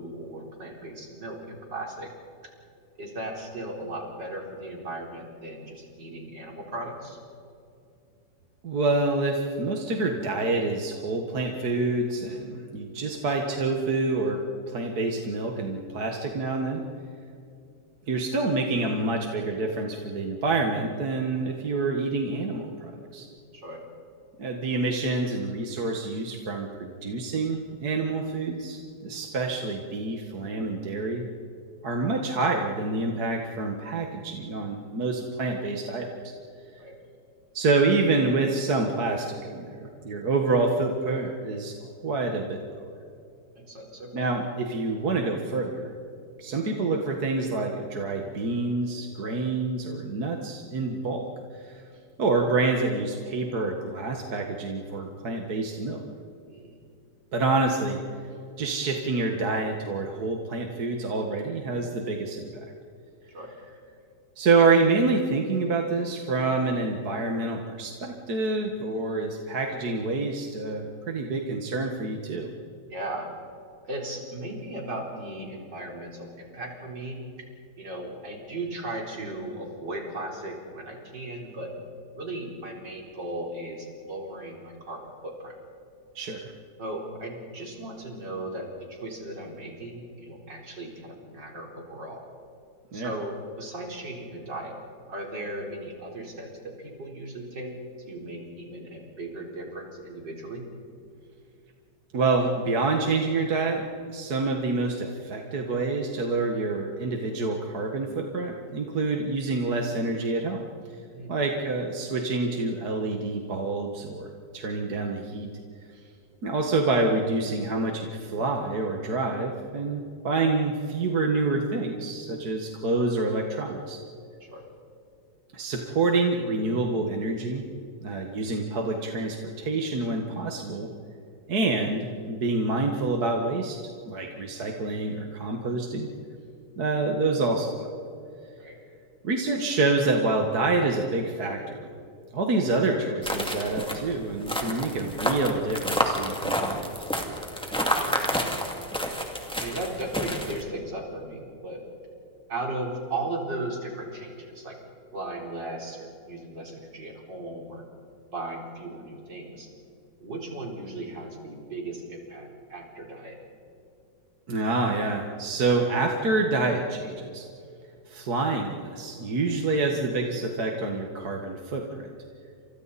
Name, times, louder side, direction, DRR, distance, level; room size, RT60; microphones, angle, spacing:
voice 1, 0.0-2.1 3.0-7.2 23.5-23.8 36.8-37.0 43.6-44.3 56.5-56.8 63.3-63.5 72.9-73.3 73.8-77.2 77.8-81.7 82.2-85.6 86.8-92.2 92.9-94.7 95.1-97.7 98.1-100.7 111.1-111.4 124.4-124.6 138.6-138.8 147.7-148.4 149.5-151.8 152.5-154.8 155.1-157.8 158.3-159.7 160.2-163.4, right 2 dB, 75° right, -1 dB, 4.8 m, -36 dB
voice 2, 8.6-16.8 18.1-23.3 24.4-31.2 31.8-36.3 36.7-36.8 37.5-41.8 42.0-42.9 44.1-45.9 46.4-51.8 52.2-56.0 57.3-58.0 58.6-62.5 64.4-72.5 86.2-86.5 92.9-93.1 102.1-103.8 104.1-110.6 110.9-111.0 111.3-115.5 116.4-124.0 125.5-127.6 128.0-130.9 131.5-133.8 134.1-136.1 136.8-137.9 139.2-141.9 142.3-146.9 164.5-167.5 168.1-172.1, right 3 dB, 60° right, 2 dB, 2.1 m, -27 dB
sound 1, 143.2-150.6, equal, 5° left, 2.4 m, -29 dB
29.5 x 27.5 x 4.2 m, 2.6 s
omnidirectional pair, 2.0 m